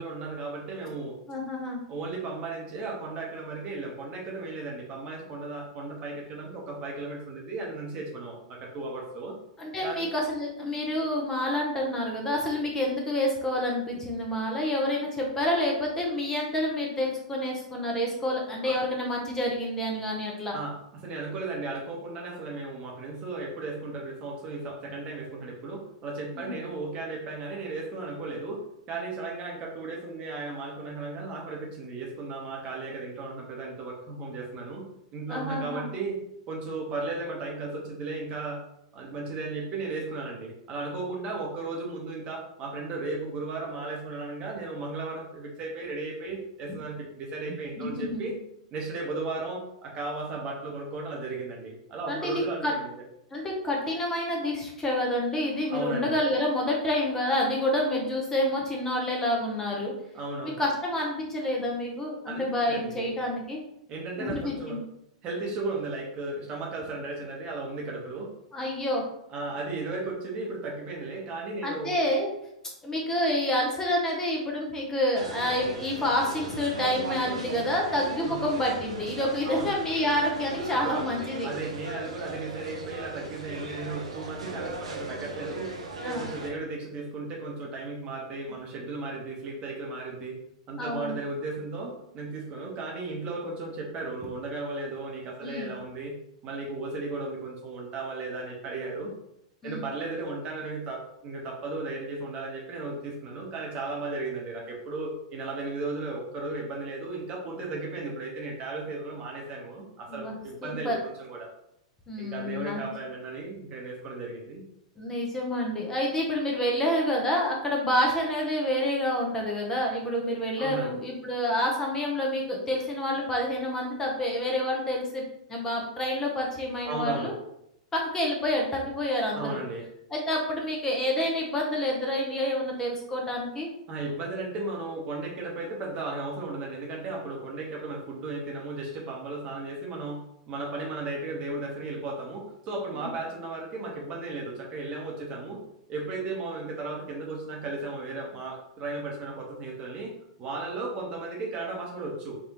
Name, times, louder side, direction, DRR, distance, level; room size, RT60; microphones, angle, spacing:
voice 1, 0.0-1.2 1.9-9.3 9.8-10.0 18.6-18.8 20.5-34.8 35.1-36.2 36.5-38.6 38.9-48.3 48.7-53.0 55.7-56.2 60.1-60.7 62.3-63.0 63.9-64.8 65.2-68.3 69.3-71.9 78.3-78.4 79.4-79.7 80.7-81.0 81.4-85.7 86.0-90.4 90.7-96.2 96.4-99.1 99.6-111.5 112.2-114.6 120.6-120.9 126.8-127.3 129.3-129.8 133.9-140.2 140.5-145.6 145.9-150.1 150.4-152.3, right 3 dB, 30° right, -1 dB, 1.1 m, -35 dB
voice 2, 1.3-1.8 9.6-20.5 26.3-26.5 35.3-35.9 47.8-48.2 52.1-52.7 53.3-59.9 60.4-63.6 64.2-64.8 68.5-69.0 71.6-72.3 72.8-81.5 86.0-86.3 90.8-91.1 95.4-95.7 99.6-99.9 110.1-110.3 110.6-111.0 112.1-112.9 115.0-125.2 125.5-127.3 127.9-129.6 130.1-133.7 143.0-143.1, left 1 dB, 15° left, -1 dB, 0.9 m, -28 dB
Old Delhi Street Ambience, 75.1-86.5, right 2 dB, 75° right, 0.7 m, -38 dB
4.6 x 2.7 x 3.0 m, 0.78 s
figure-of-eight pair, 100°, 3 cm